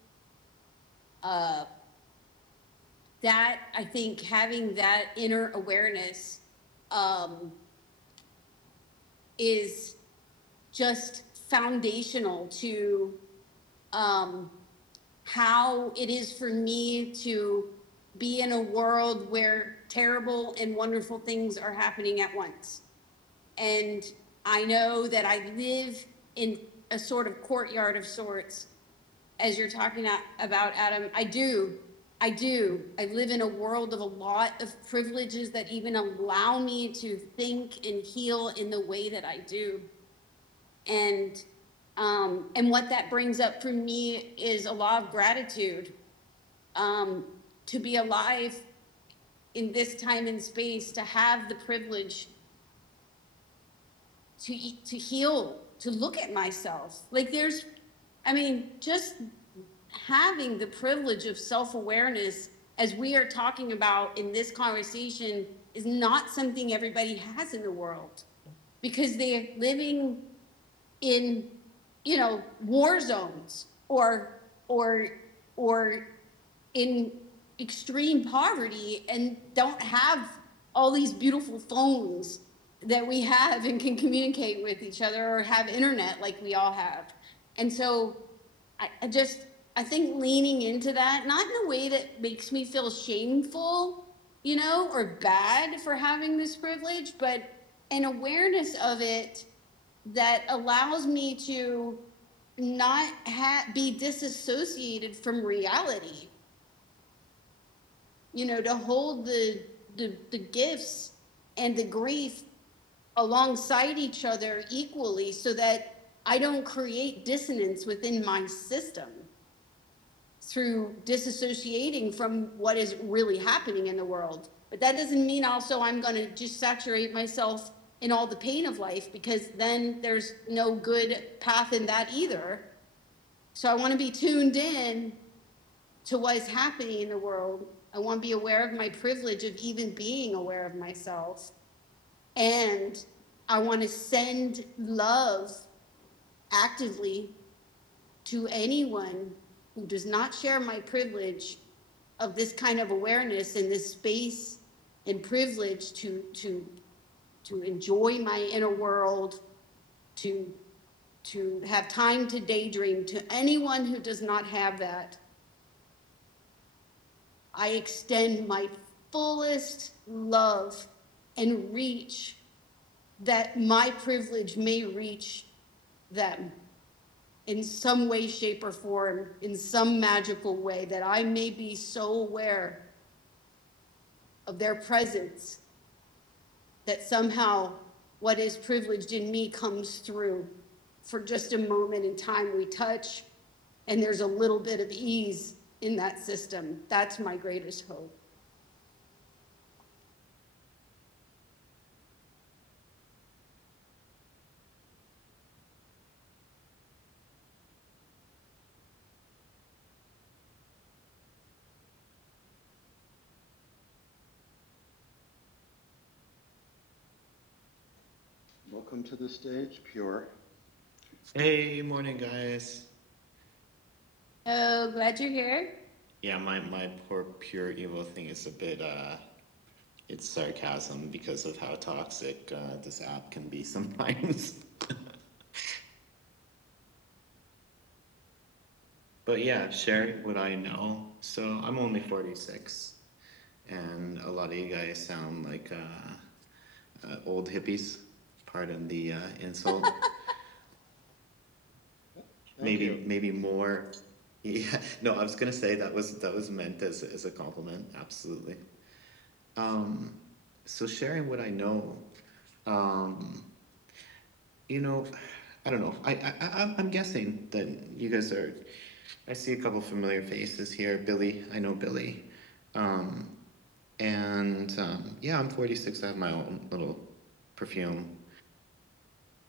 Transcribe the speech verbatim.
uh, that, I think having that inner awareness um, is just foundational to um, how it is for me to be in a world where terrible and wonderful things are happening at once. And I know that I live in a sort of courtyard of sorts, as you're talking about, Adam. I do, I do. I live in a world of a lot of privileges that even allow me to think and heal in the way that I do. And, um, and what that brings up for me is a lot of gratitude. Um, to be alive in this time and space, to have the privilege to to heal, to look at myself. Like there's, I mean, just having the privilege of self-awareness, as we are talking about in this conversation, is not something everybody has in the world, because they're living in, you know, war zones or or or in extreme poverty and don't have all these beautiful phones that we have and can communicate with each other, or have internet like we all have. And so I, I just, I think leaning into that, not in a way that makes me feel shameful, you know, or bad for having this privilege, but an awareness of it that allows me to not ha- be disassociated from reality. You know, to hold the, the the gifts and the grief alongside each other equally, so that I don't create dissonance within my system through disassociating from what is really happening in the world. But that doesn't mean also I'm going to just saturate myself in all the pain of life, because then there's no good path in that either. So I want to be tuned in to what is happening in the world. I want to be aware of my privilege of even being aware of myself. And I want to send love actively to anyone who does not share my privilege of this kind of awareness and this space and privilege to, to, to enjoy my inner world, to, to have time to daydream. To anyone who does not have that, I extend my fullest love and reach that my privilege may reach them in some way, shape, or form, in some magical way, that I may be so aware of their presence that somehow what is privileged in me comes through for just a moment in time. We touch, and there's a little bit of ease in that system. That's my greatest hope. Welcome to the stage, Pure. Hey, morning, guys. Oh, glad you're here. Yeah, my, my poor Pure Evo thing is a bit, uh, it's sarcasm because of how toxic uh, this app can be sometimes. But yeah, sharing what I know. So I'm only forty-six, and a lot of you guys sound like uh, uh, old hippies. Pardon the uh, insult. maybe you. maybe more. Yeah. No, I was gonna say that was that was meant as as a compliment. Absolutely. Um, so sharing what I know, um, you know, I don't know. I I I'm guessing that you guys are. I see a couple familiar faces here. Billy, I know Billy, um, and um, yeah, I'm forty-six. I have my own little perfume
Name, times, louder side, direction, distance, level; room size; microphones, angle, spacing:
voice 1, 1.2-1.7 3.2-6.4 6.9-7.5 9.4-9.9 10.7-11.2 11.5-13.1 13.9-14.5 15.3-17.7 18.1-22.8 23.6-24.1 24.4-26.0 26.4-26.6 26.9-28.6 29.4-31.7 32.2-39.9 40.9-41.4 42.0-45.9 46.7-47.2 47.7-48.6 49.5-52.2 54.4-55.5 55.8-57.6 58.2-59.3 59.6-62.5 62.8-65.5 65.7-68.1 68.5-68.6 68.8-70.2 71.0-71.5 72.0-73.6 73.9-74.2 74.7-75.1 75.6-76.0 76.7-77.1 77.6-80.3 80.7-82.4 82.8-88.1 88.8-89.4 89.8-93.9 94.4-97.4 97.9-99.4 100.0-102.0 102.6-106.3 108.3-109.6 109.9-111.1 111.6-112.3 113.2-115.8 116.3-119.3 120.4-124.4 124.7-127.6 128.0-132.6 133.6-135.1 136.1-137.7 137.9-141.5 142.4-143.0 143.5-145.6 146.5-147.3 148.3-149.3 149.8-151.5 152.2-154.5 155.1-156.7 157.4-159.4 160.2-160.5 161.2-165.1 167.5-168.7 169.1-170.8 171.4-172.3 173.2-175.4 176.1-176.5 177.5-182.8 184.5-185.6 186.9-187.7 188.2-190.5 191.1-193.2 193.9-195.5 195.8-198.1 224.5-225.7 249.7-250.3, left 3 dB, 25° left, 0.7 m, -29 dB
voice 2, 218.7-220.3 252.6-253.0, left 3 dB, 65° left, 0.8 m, -38 dB
voice 3, 221.3-222.8 226.2-229.2 230.1-234.9 235.5-235.8 239.3-242.9 243.2-246.2 246.6-248.0 248.5-249.9 252.6-253.8 254.4-258.6 258.9-259.2 259.6-260.1 260.7-262.0 262.7-263.4 263.9-264.2 264.7-273.3 274.0-277.0 277.6-278.4, right 3 dB, 60° right, 1.2 m, -33 dB
16.0 x 10.0 x 8.8 m
head